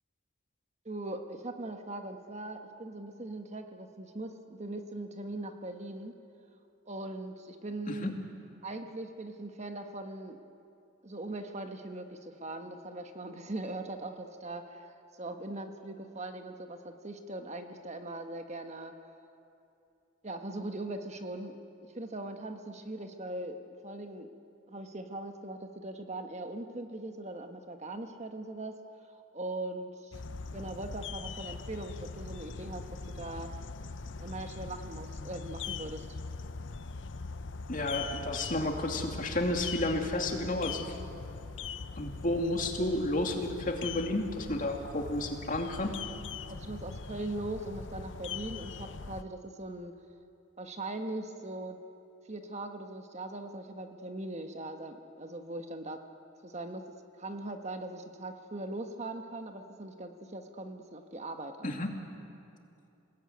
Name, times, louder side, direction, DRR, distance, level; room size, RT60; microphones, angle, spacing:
voice 1, 0.8-6.1 6.9-8.1 8.6-10.4 11.0-18.9 20.2-21.5 21.8-24.3 24.7-28.8 29.3-30.2 30.5-33.5 34.2-36.2 46.5-49.9 50.6-51.8 52.3-56.0 56.4-56.8 57.2-61.8, right 2 dB, 35° right, 6 dB, 1.4 m, -40 dB
sound 1, 30.1-49.2, left 5 dB, 65° left, 0.7 m, -41 dB
voice 2, 37.7-41.0 42.0-45.9 61.6-61.9, left 1 dB, 40° left, 3 dB, 2.5 m, -31 dB
28.5 x 19.0 x 9.3 m, 2.7 s
head